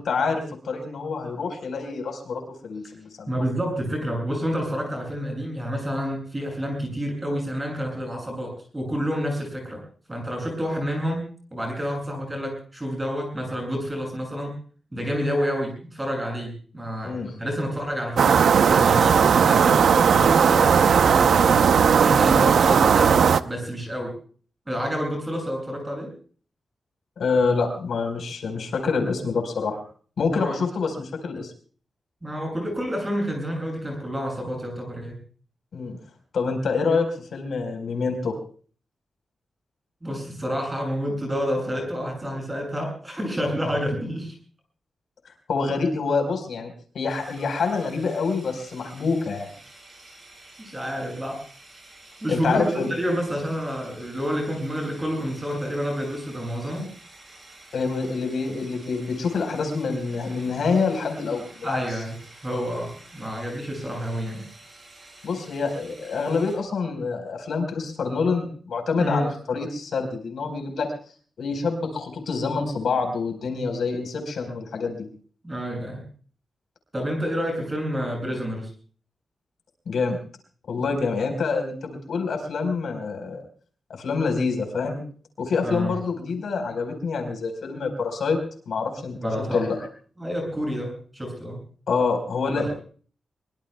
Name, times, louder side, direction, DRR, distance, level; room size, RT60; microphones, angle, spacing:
voice 1, 0.1-3.4 17.0-17.3 22.4-22.5 27.2-29.8 30.2-31.5 35.7-36.0 36.3-38.4 45.2-49.5 52.3-52.9 57.7-62.0 65.2-70.9 71.4-75.1 79.9-80.2 80.7-83.4 84.0-85.0 85.4-88.4 88.7-89.8 91.9-92.7, left 4 dB, 75° left, 4 dB, 4.4 m, -26 dB
voice 2, 3.3-9.8 10.1-14.5 14.9-21.6 22.0-23.2 23.4-24.1 24.7-26.1 30.3-30.6 32.2-35.2 40.0-44.3 50.6-51.4 52.2-56.9 61.6-62.2 62.4-64.4 69.0-69.3 75.4-76.0 76.9-78.7 85.6-85.9 89.2-89.6 90.2-91.6 92.5-92.7, equal, 15° right, 1 dB, 7.3 m, -29 dB
sound 1, 18.2-23.4, right 7 dB, 80° right, 0.7 m, -17 dB
sound 2, 47.1-66.6, right 2 dB, 35° right, 7.4 m, -49 dB
24.0 x 23.0 x 2.3 m, 0.43 s
wide cardioid pair, 175°, 0 cm